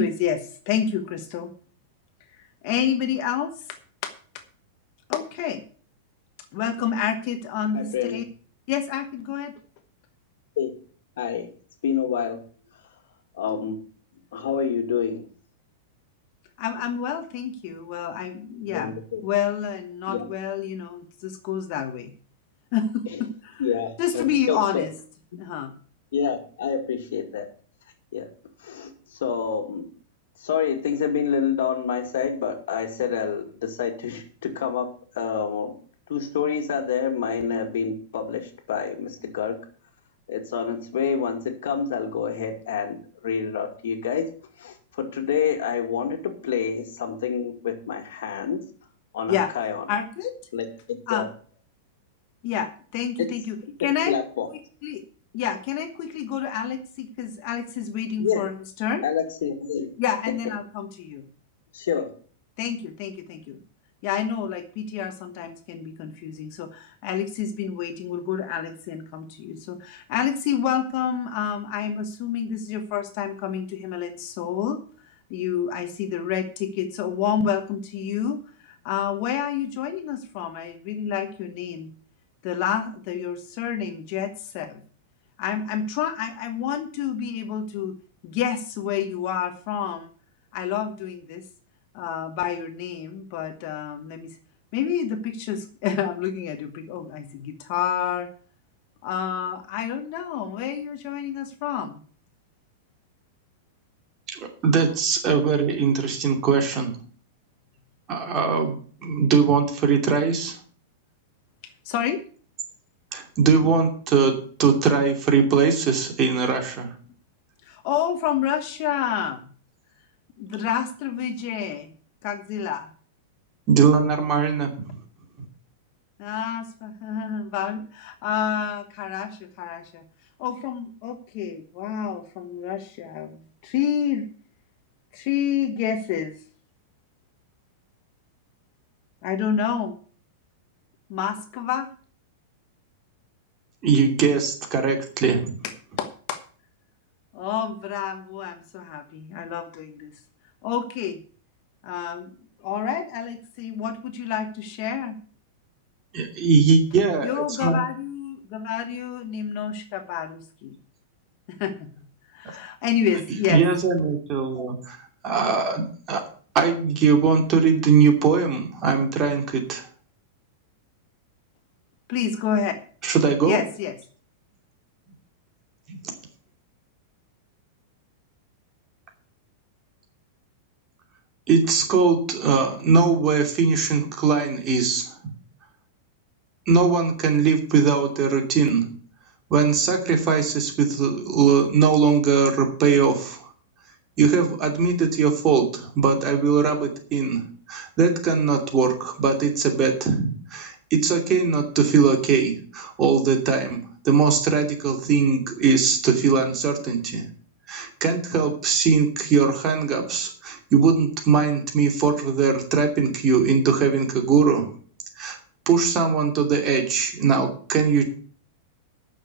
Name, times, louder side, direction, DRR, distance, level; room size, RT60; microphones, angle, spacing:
voice 1, 0.0-1.5 2.4-3.8 4.0-4.4 5.1-5.6 6.5-8.2 8.7-9.5 16.6-18.9 19.2-22.1 22.7-23.6 24.0-24.9 25.4-25.7 49.3-49.6 49.9-50.3 51.1-51.3 52.4-54.2 54.5-55.0 55.3-59.0 60.0-61.2 62.6-63.6 64.0-81.9 82.4-84.8 85.4-88.0 88.2-90.1 90.5-91.4 91.9-94.4 94.7-98.3 99.0-102.0 111.8-112.2 117.6-119.5 120.4-121.9 122.2-122.9 126.2-130.0 130.4-134.3 135.1-136.4 139.2-140.0 141.1-141.9 145.6-146.4 147.3-150.2 150.6-151.2 151.8-152.3 152.6-155.2 157.2-160.8 161.5-161.9 162.3-163.6 172.1-172.7 173.5-173.9, left 9 dB, 45° left, 8 dB, 1.2 m, -28 dB
voice 2, 7.7-8.2 10.6-10.7 11.2-11.5 11.8-12.4 13.4-13.8 14.3-15.2 18.6-19.2 20.1-20.3 23.1-23.2 23.6-24.8 26.1-27.5 28.1-28.3 28.6-29.9 30.4-35.8 36.1-39.6 40.3-44.3 44.6-48.6 49.1-49.8 50.5-51.3 53.2-53.3 53.8-54.5 58.2-58.5 59.0-59.9 61.7-62.1, left 7 dB, 80° left, 6 dB, 2.2 m, -27 dB
voice 3, 104.3-107.0 108.1-110.6 113.1-116.9 123.7-124.7 143.8-145.6 156.1-157.8 163.5-165.0 165.2-166.2 166.5-169.9 173.0-173.6 175.9-176.0 181.5-185.3 186.7-188.9 189.5-193.5 194.2-207.3 207.7-214.7 215.2-215.4 215.7-218.1, right 5 dB, 25° right, 3 dB, 2.7 m, -20 dB
9.7 x 6.8 x 8.2 m, 0.43 s
supercardioid pair, 160°, 0 cm